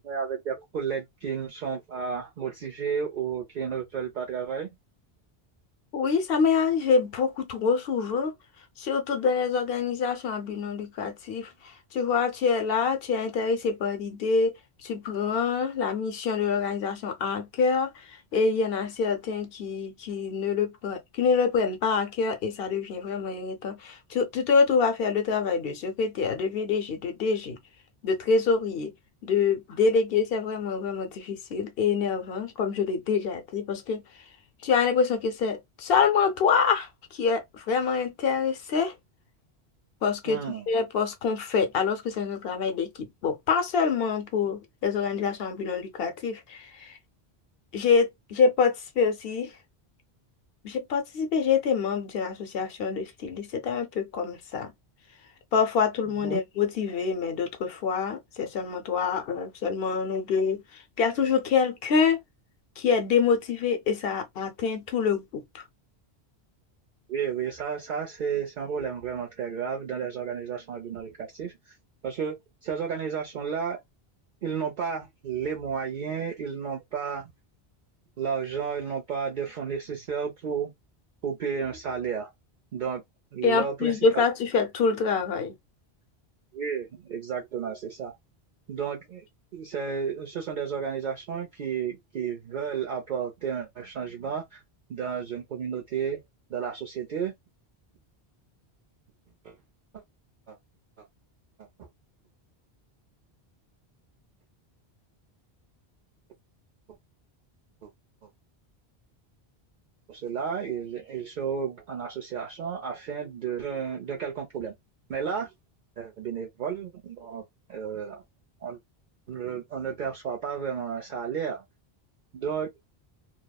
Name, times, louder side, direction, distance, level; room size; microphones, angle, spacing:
voice 1, 0.0-4.7 40.3-40.7 56.1-56.4 67.1-71.5 72.0-72.4 72.6-73.8 74.4-77.3 78.2-80.7 81.2-82.3 82.7-83.0 83.3-84.2 86.5-88.1 88.7-89.2 89.5-94.6 94.9-96.2 96.5-97.3 99.4-99.6 100.5-100.6 107.8-107.9 110.1-114.7 115.1-115.5 116.0-117.4 117.7-118.2 118.6-118.8 119.3-121.6 122.3-122.7, right 7 dB, 55° right, 0.6 m, -32 dB
voice 2, 5.9-8.3 8.8-14.5 14.8-27.6 28.0-28.9 29.2-34.0 34.6-38.9 40.0-47.0 47.7-49.5 50.6-54.7 55.5-62.2 62.8-65.6 83.4-85.5, left 5 dB, 65° left, 0.8 m, -26 dB
2.8 x 2.0 x 2.2 m
omnidirectional pair, 1.1 m